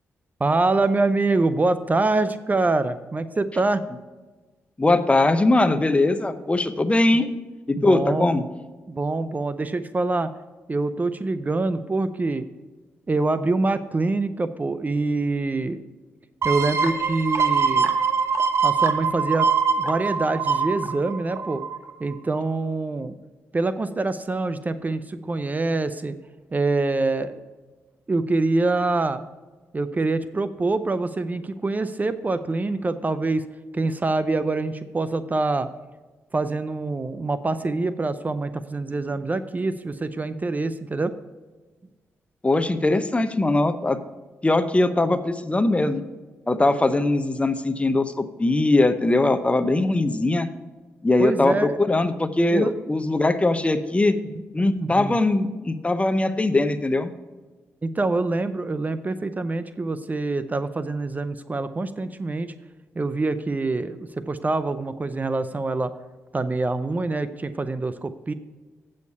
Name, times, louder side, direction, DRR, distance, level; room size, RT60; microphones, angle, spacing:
voice 1, 0.4-3.8 7.1-7.2 7.8-8.3 8.9-10.3 10.7-12.5 13.1-15.8 16.4-17.9 18.6-21.6 22.0-23.1 23.5-26.1 26.5-27.4 28.1-29.2 29.7-33.4 33.7-35.7 36.3-41.1 51.2-51.8 52.5-52.7 54.8-55.2 57.8-62.5 63.0-64.0 64.3-65.9 66.3-68.3, right 3 dB, 30° right, 13 dB, 0.5 m, -25 dB
voice 2, 4.8-7.3 7.7-8.5 42.4-44.0 44.4-46.0 46.5-50.5 51.0-54.2 54.5-57.1, left 2 dB, 20° left, 11 dB, 0.8 m, -21 dB
sound 1, 16.4-21.9 22.3-22.4, right 5 dB, 55° right, 1.0 m, -23 dB
8.3 x 6.5 x 5.5 m, 1.3 s
supercardioid pair, 55°, 6 cm